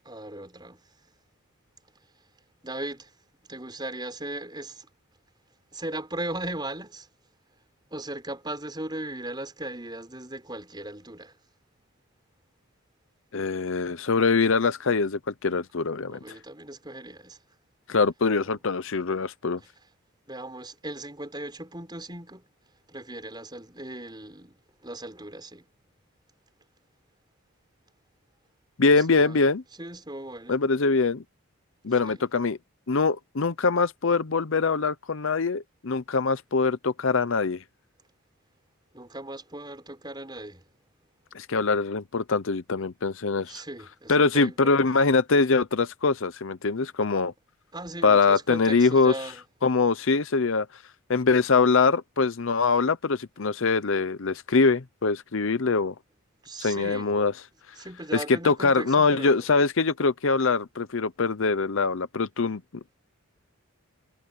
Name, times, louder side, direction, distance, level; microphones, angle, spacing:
voice 1, 0.0-0.8 2.6-3.1 3.5-4.9 5.7-7.1 7.9-11.4 16.1-17.4 18.4-18.6 19.6-19.7 20.3-22.5 22.9-24.6 24.8-25.7 28.8-29.4 29.8-30.6 31.9-32.3 38.9-40.6 43.5-44.7 47.7-49.4 56.4-57.2 57.8-59.4, right 1 dB, 20° right, 6.4 m, -38 dB
voice 2, 13.3-16.4 17.9-19.6 28.8-29.6 30.5-31.2 31.8-32.6 32.9-37.6 41.3-43.5 44.1-47.3 48.0-49.1 49.6-50.7 51.1-55.9 56.6-57.3 58.1-62.6, left 4 dB, 60° left, 0.7 m, -23 dB
head